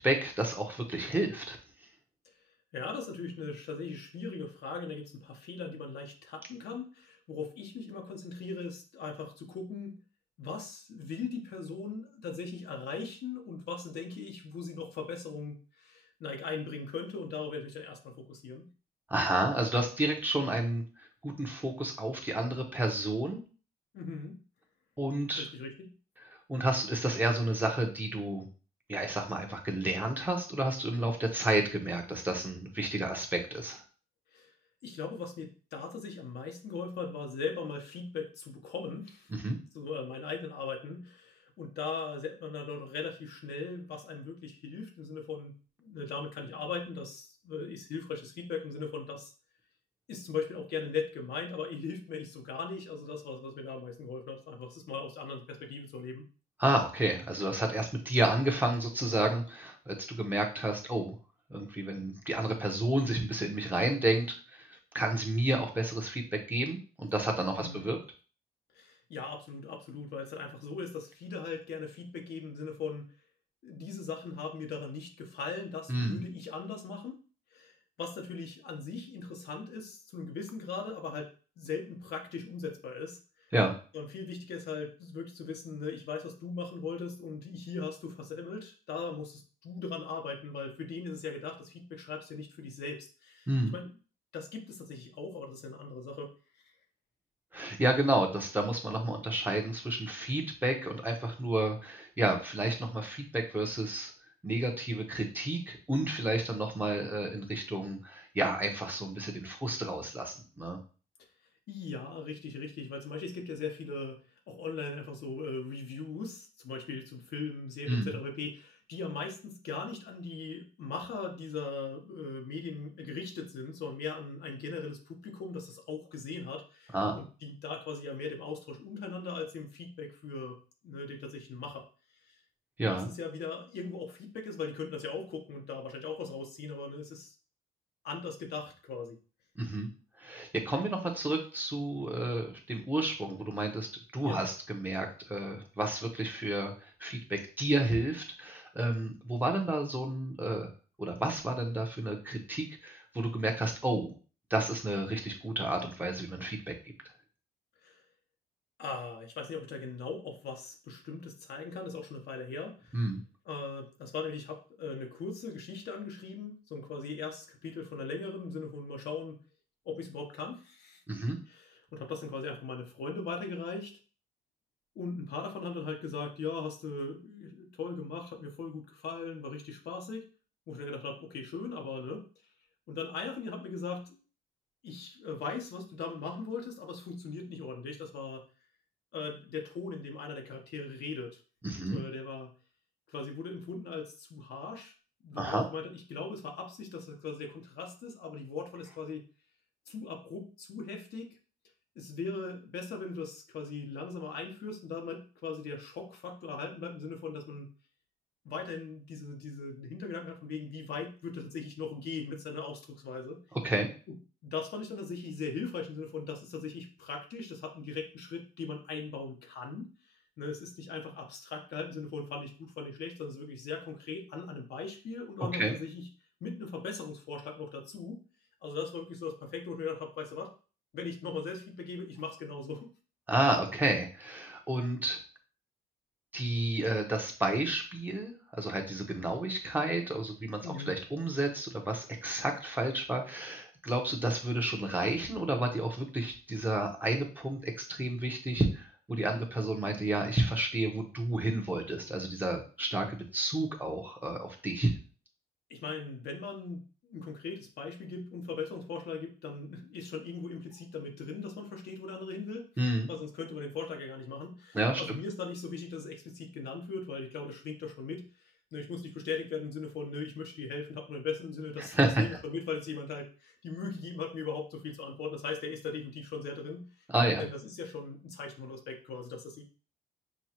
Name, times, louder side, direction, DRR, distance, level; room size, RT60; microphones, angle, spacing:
voice 1, 0.0-1.6 19.1-23.4 25.0-25.5 26.5-28.5 28.9-33.8 39.3-39.6 56.6-61.2 61.5-64.3 64.5-68.0 75.9-76.2 83.5-83.7 93.5-93.8 97.5-104.1 104.4-110.8 117.9-118.1 126.9-127.2 132.8-133.1 139.6-139.9 140.2-143.9 144.1-150.7 151.0-154.1 154.5-156.7 162.9-163.2 171.1-171.4 191.6-192.0 195.4-195.6 213.6-213.9 225.5-225.8 233.3-235.2 236.3-255.0 262.8-263.1 264.7-265.2 271.8-272.4 277.1-277.4, right 1 dB, 10° right, 2 dB, 0.9 m, -31 dB
voice 2, 2.7-10.0 10.4-18.7 23.9-24.4 25.4-25.9 34.3-34.5 34.8-39.3 39.7-45.5 45.8-49.3 50.1-56.2 67.6-67.8 68.8-73.1 73.6-77.2 77.5-81.3 81.6-83.2 83.9-93.9 94.3-96.3 111.7-114.2 114.5-130.6 130.8-131.8 132.3-132.4 132.9-137.3 138.0-139.2 144.2-144.4 157.8-158.0 158.8-162.9 163.5-169.4 169.8-171.0 171.5-174.0 174.9-180.2 180.7-182.3 182.9-184.2 184.8-188.4 189.1-191.4 191.9-192.5 193.1-194.9 195.2-199.2 199.9-201.3 202.0-207.7 208.4-213.4 214.4-219.9 220.4-226.1 226.4-228.2 228.6-230.5 230.9-232.9 240.6-241.0 255.7-262.7 263.1-268.2 268.7-276.9 277.4-279.6, left 5 dB, 80° left, 3 dB, 1.0 m, -39 dB
6.1 x 2.4 x 2.9 m, 0.37 s
cardioid pair, 105°, 17 cm